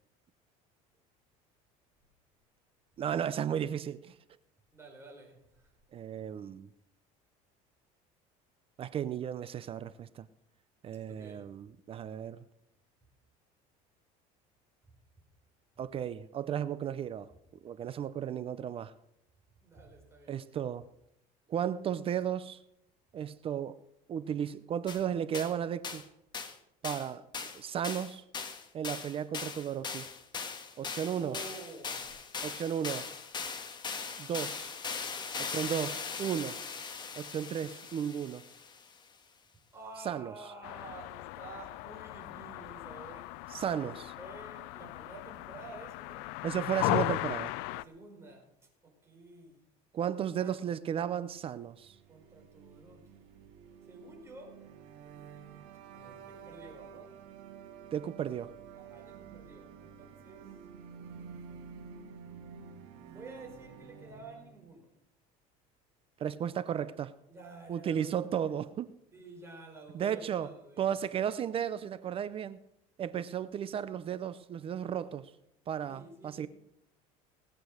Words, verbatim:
No, no, esa es muy difícil. Dale, dale. Em, es que ni yo me sé esa respuesta. Ok. Em, déjame ver. Ok, otra vez Boku no Hero, porque no se me ocurre ningún otro más. Dale, está bien. Esto, ¿cuántos dedos esto utiliz- ¿Cuántos dedos le quedaban a Deku para sanos en la pelea contra Todoroki? Opción uno, Oh, opción uno, dos, opción dos, uno, opción tres, ninguno. Sanos, ah, está muy difícil de saber. sanos. Fue la primera temporada esa, ¿no? Eso fue la segunda temporada. La segunda. Ok. ¿Cuántos dedos les quedaban sanos? Contra Todoroki. Según yo, eh, Deku perdió, ¿no? Deku perdió. Ajá, Deku perdió. Entonces, voy a decir que le quedaba ninguno. Respuesta correcta. Ya, ya. Utilizó todo. Sí, ya la De dudé, ya la hecho, cuando dudé. se quedó sin dedos, si te acordáis bien, empezó a utilizar los dedos, los dedos rotos Sí, para, para sí. seguir.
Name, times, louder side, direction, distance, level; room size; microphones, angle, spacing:
voice 1, 3.0-4.1 5.9-6.7 8.8-10.3 10.8-12.4 15.8-17.3 17.6-18.9 20.3-20.9 21.5-22.6 23.1-23.7 24.1-26.0 26.8-27.2 27.5-28.2 28.7-30.0 30.8-31.4 32.4-33.1 34.2-34.7 35.4-36.6 37.2-38.4 40.1-40.3 43.5-44.0 46.4-47.6 49.9-51.9 57.9-58.6 66.2-67.1 67.7-68.9 69.9-70.5 70.8-72.6 73.0-75.3 75.7-76.5, right 9 dB, 35° right, 0.6 m, -34 dB
voice 2, 4.7-5.8 11.0-11.5 14.9-15.0 19.6-20.5 31.2-32.2 39.7-46.3 47.7-49.6 50.3-50.8 52.0-53.3 53.9-54.6 55.9-57.2 58.7-60.6 63.0-64.9 67.3-68.1 69.1-71.0 75.9-76.5, right 2 dB, 15° right, 4.9 m, -51 dB
sound 1, 24.9-25.0 25.3-25.5 25.8-26.0 26.3-26.5 26.8-27.1 27.3-38.8, left 5 dB, 25° left, 1.6 m, -40 dB
sound 2, 40.6-47.8, left 18 dB, 80° left, 0.5 m, -37 dB
sound 3, 51.6-64.6, right 7 dB, 90° right, 2.2 m, -50 dB
19.0 x 8.6 x 6.4 m
cardioid pair, 140°, 17 cm